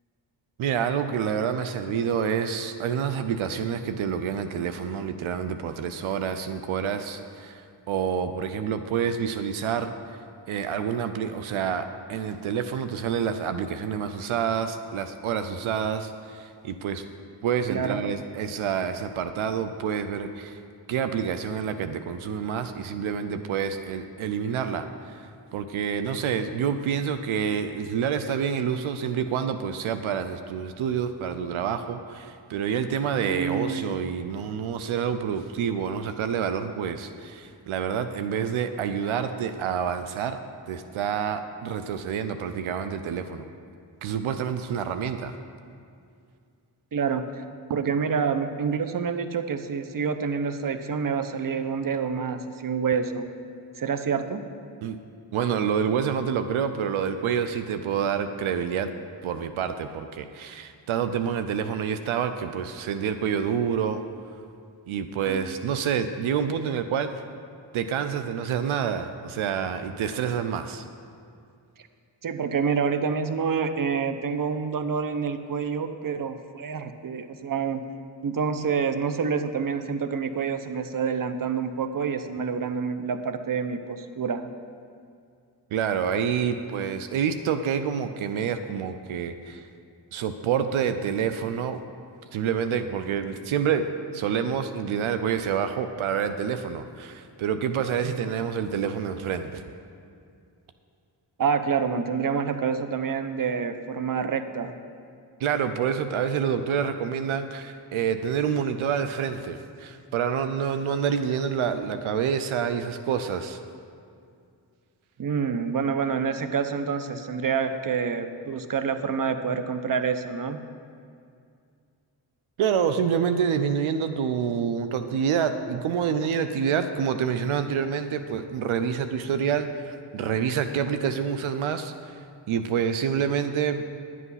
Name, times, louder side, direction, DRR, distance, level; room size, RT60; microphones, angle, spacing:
voice 1, 0.6-10.2 10.5-17.0 17.4-20.6 20.9-25.2 25.5-40.4 40.7-43.4 44.0-45.3 54.8-55.0 55.3-58.9 59.2-64.0 64.9-67.1 67.7-70.8 85.7-89.7 90.1-91.8 92.3-93.9 94.1-99.6 105.4-113.6 122.6-132.2 132.5-133.8, right 7 dB, 85° right, 9 dB, 0.6 m, -27 dB
voice 2, 17.7-18.0 33.2-33.8 46.9-47.4 47.7-53.3 53.8-54.4 65.3-65.6 72.2-77.8 78.2-84.5 98.0-98.1 101.4-104.7 115.2-120.6, right 6 dB, 45° right, 10 dB, 0.8 m, -27 dB
10.5 x 8.4 x 5.6 m, 2.3 s
cardioid pair, 50°, 47 cm